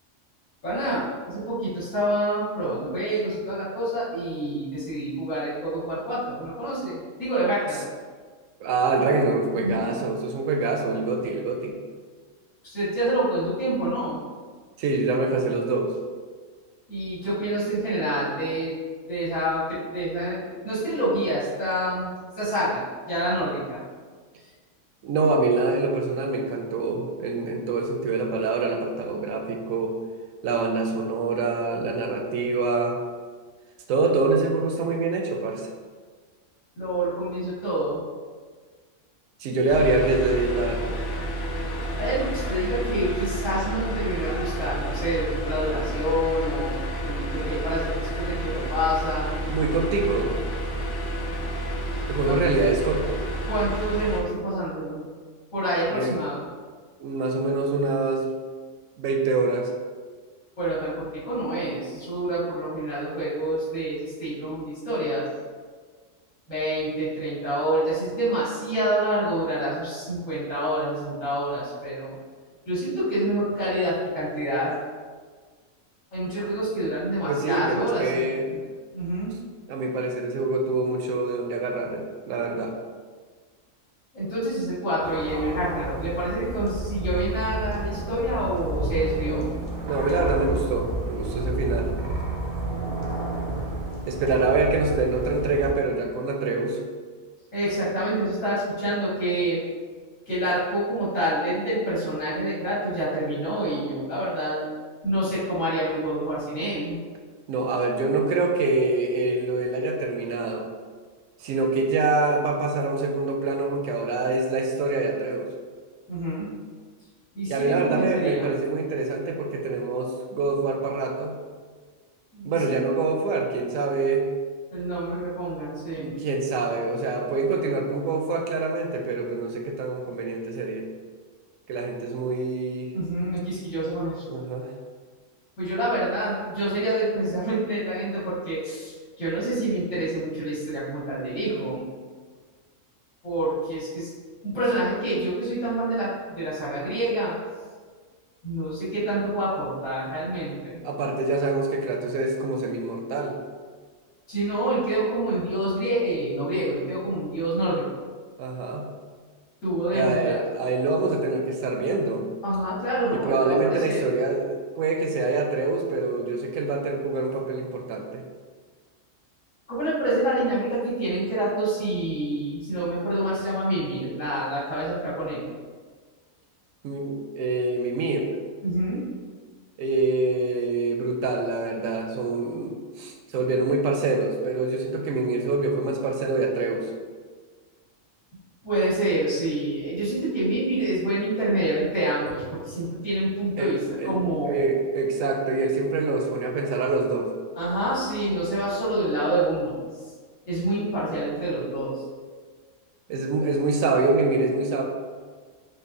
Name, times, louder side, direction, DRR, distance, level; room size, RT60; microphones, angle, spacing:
voice 1, 0.6-7.9 9.6-9.8 12.6-14.2 16.9-18.8 19.1-23.8 36.8-38.0 42.0-46.8 47.0-49.4 52.2-52.4 53.5-55.0 55.5-56.5 60.6-65.3 66.5-72.2 72.7-74.7 76.1-78.6 78.9-79.3 84.1-89.5 97.5-99.6 100.3-104.6 105.0-107.0 116.1-116.5 117.3-118.5 122.3-122.8 124.7-126.1 132.9-134.2 135.6-141.9 143.2-144.1 144.4-147.3 148.4-150.8 154.3-158.0 159.6-160.4 162.4-164.0 169.7-175.5 178.6-179.0 188.6-194.7 197.6-199.9 200.5-202.0, right 1 dB, 85° left, -11 dB, 2.0 m, -27 dB
voice 2, 8.6-11.7 14.8-15.9 25.0-30.0 30.4-33.0 33.9-35.7 39.4-41.0 49.5-50.3 52.1-53.2 55.9-56.2 57.0-58.3 59.0-59.7 77.3-78.5 79.7-82.7 89.8-91.9 94.1-96.8 107.5-110.6 111.4-115.5 117.5-121.4 122.4-124.3 126.0-130.9 131.7-132.9 134.3-134.7 150.8-153.4 158.4-158.9 159.9-162.3 163.1-168.2 176.8-178.3 179.8-186.9 193.6-194.2 194.4-197.3 203.1-204.8, right 3 dB, 85° right, 2 dB, 1.0 m, -25 dB
sound 1, 39.7-54.2, right 1 dB, 60° left, 0.6 m, -30 dB
sound 2, 85.0-95.7, right 2 dB, 55° right, 0.6 m, -31 dB
5.3 x 2.1 x 2.6 m, 1.5 s
omnidirectional pair, 1.3 m